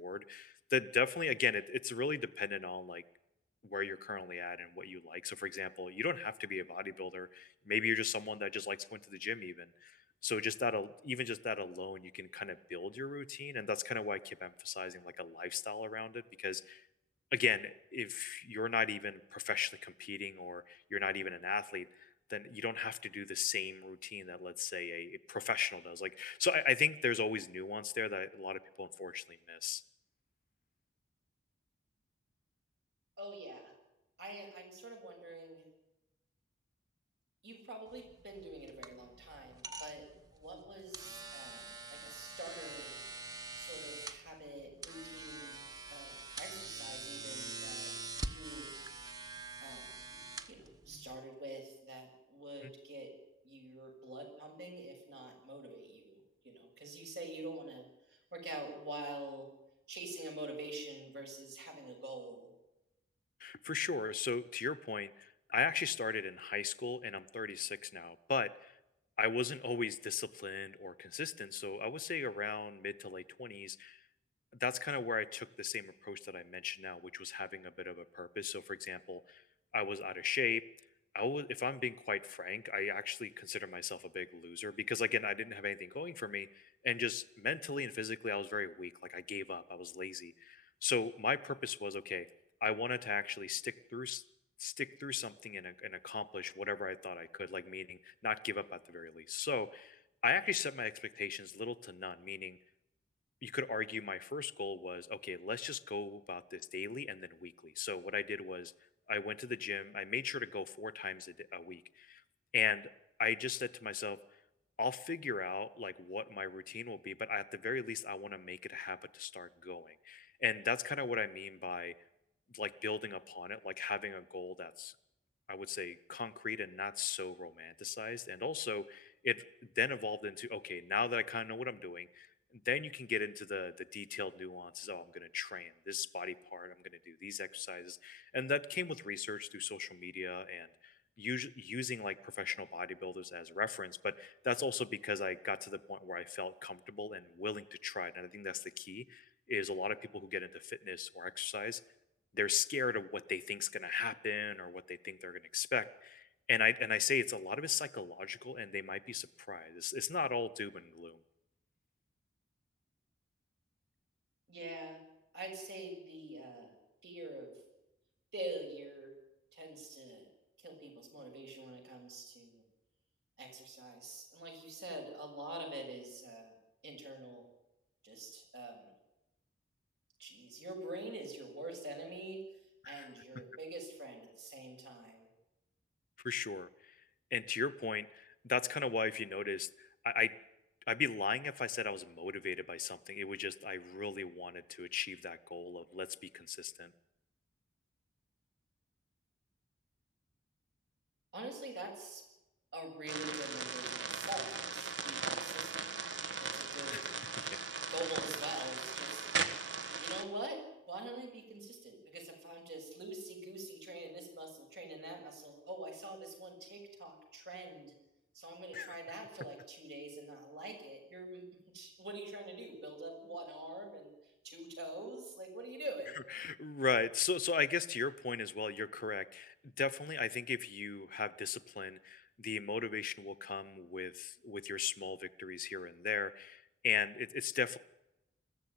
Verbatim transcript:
board. That definitely, again, it, it's really dependent on like where you're currently at and what you like. So, for example, you don't have to be a bodybuilder. Maybe you're just someone that just likes going to the gym, even. So, just that, al- even just that alone, you can kind of build your routine, and that's kind of why I keep emphasizing like a lifestyle around it. Because, again, if you're not even professionally competing or you're not even an athlete, then you don't have to do the same routine that, let's say, a, a professional does. Like, so I, I think there's always nuance there that a lot of people unfortunately miss. Oh yeah. I I'm sort of wondering, you've probably been doing it a very long time, but what was um, like a starter sort of habit, routine, uh, exercise even that you um, you know, started with that would get your blood pumping, if not motivate you, you know, because you say you don't want to work out while chasing a motivation versus having a goal. For sure. So to your point, I actually started in high school and I'm thirty-six now, but I wasn't always disciplined or consistent. So I would say around mid to late twenties, that's kind of where I took the same approach that I mentioned now, which was having a bit of a purpose. So for example, I was out of shape. I was, if I'm being quite frank, I actually consider myself a big loser because again, I didn't have anything going for me, and just mentally and physically, I was very weak. Like I gave up. I was lazy. So my purpose was okay. I wanted to actually stick through s- stick through something and, ac- and accomplish whatever I thought I could, like meaning not give up at the very least. So I actually set my expectations little to none, meaning you could argue my first goal was okay, let's just go about this daily and then weekly. So what I did was I went to the gym. I made sure to go four times a, d- a week, and I just said to myself, I'll figure out like what my routine will be, but at the very least, I want to make it a habit to start going. And that's kind of what I mean by like building upon it, like having a goal that's, I would say, concrete and not so romanticized. And also, it then evolved into okay, now that I kind of know what I'm doing, then you can get into the the detailed nuances. Oh, I'm going to train this body part. I'm going to do these exercises, and that came with research through social media and us- using like professional bodybuilders as reference. But that's also because I got to the point where I felt comfortable and willing to try it. And I think that's the key. Is a lot of people who get into fitness or exercise, they're scared of what they think's going to happen or what they think they're going to expect. And I and I say it's a lot of it's psychological, and they might be surprised. It's, it's not all doom and gloom. Yeah, I'd say the uh, fear of failure tends to kill people's motivation when it comes to exercise. And like you said, a lot of it is uh, internal. Just, um, geez, your brain is your worst enemy and your biggest friend at the same time. For sure. And to your point, that's kind of why, if you noticed, I, I I'd be lying if I said I was motivated by something. It was just I really wanted to achieve that goal of let's be consistent. Honestly, that's a really good motivation itself. Just be consistent. It's a good goal as well. It's just, you know what? Why don't I be consistent? Because if I'm just loosey goosey training this muscle, training that muscle, oh, I saw this one TikTok trend, so I'm going to try that for like two days and not like it. You're, what are you trying to do? Build up one arm and two toes? Like, what are you doing? Right. So so I guess to your point as well, you're correct. Definitely, I think if you have discipline, the motivation will come with with your small victories here and there. And it, it's definitely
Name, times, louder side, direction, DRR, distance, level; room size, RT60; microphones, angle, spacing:
voice 1, 0.0-3.0 3.6-10.0 10.2-16.8 17.3-29.8 52.6-52.7 63.4-68.7 69.2-74.0 74.5-79.4 79.7-80.6 81.1-92.3 92.6-94.2 94.6-102.6 103.4-108.7 109.1-112.2 112.5-112.9 113.2-114.2 114.8-121.9 122.5-124.9 125.5-132.3 132.5-151.8 152.3-161.2 182.8-183.1 186.2-186.9 187.3-190.4 190.9-196.9 206.9-207.0 207.4-207.6 218.7-218.9 226.3-237.8, left 5 dB, 50° left, 16 dB, 0.7 m, -37 dB
voice 2, 33.2-33.7 34.2-35.6 37.4-40.0 40.3-42.9 43.6-45.6 45.9-48.7 49.6-49.9 50.5-53.1 53.4-59.5 59.9-62.5 164.5-165.0 165.3-166.7 167.0-167.5 168.3-169.1 169.5-170.3 170.6-172.6 173.4-176.5 176.8-177.4 178.0-178.9 180.2-182.4 182.8-185.3 201.3-202.2 202.7-205.9 206.4-207.0 207.9-209.3 210.0-217.9 218.3-221.5 221.7-224.1 224.4-226.2, right 1 dB, 70° right, 3 dB, 6.8 m, -46 dB
Electric Trimmer, 37.9-51.2, right 3 dB, 20° right, 0.9 m, -45 dB
sound 1, 203.1-210.2, right 5 dB, 85° right, 1.8 m, -39 dB
21.5 x 15.0 x 9.5 m, 0.90 s
head